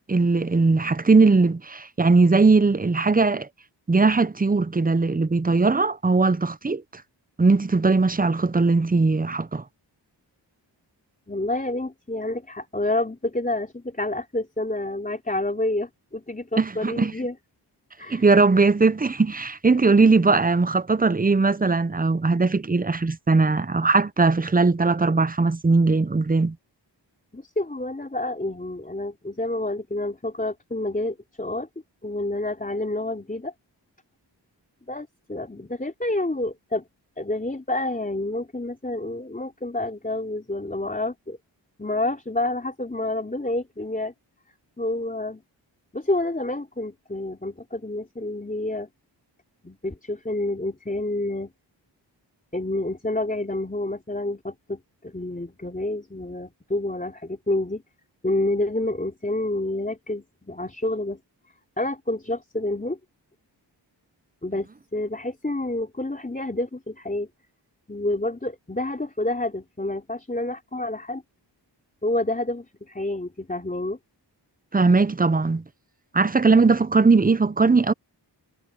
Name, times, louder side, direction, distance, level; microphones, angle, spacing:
voice 1, 0.1-3.5 3.9-7.0 7.4-9.6 16.6-17.1 18.1-26.6 74.7-75.6 76.1-77.9, right 3 dB, 20° right, 0.7 m, -19 dB
voice 2, 11.3-17.4 18.0-18.3 27.3-31.7 32.0-33.5 34.9-36.8 37.2-41.4 41.8-44.1 44.8-45.4 45.9-48.9 49.6-51.5 52.5-57.8 58.2-61.2 61.8-63.0 64.4-67.3 67.9-71.2 72.0-74.0, left 2 dB, 20° left, 3.8 m, -28 dB
cardioid pair, 60°, 44 cm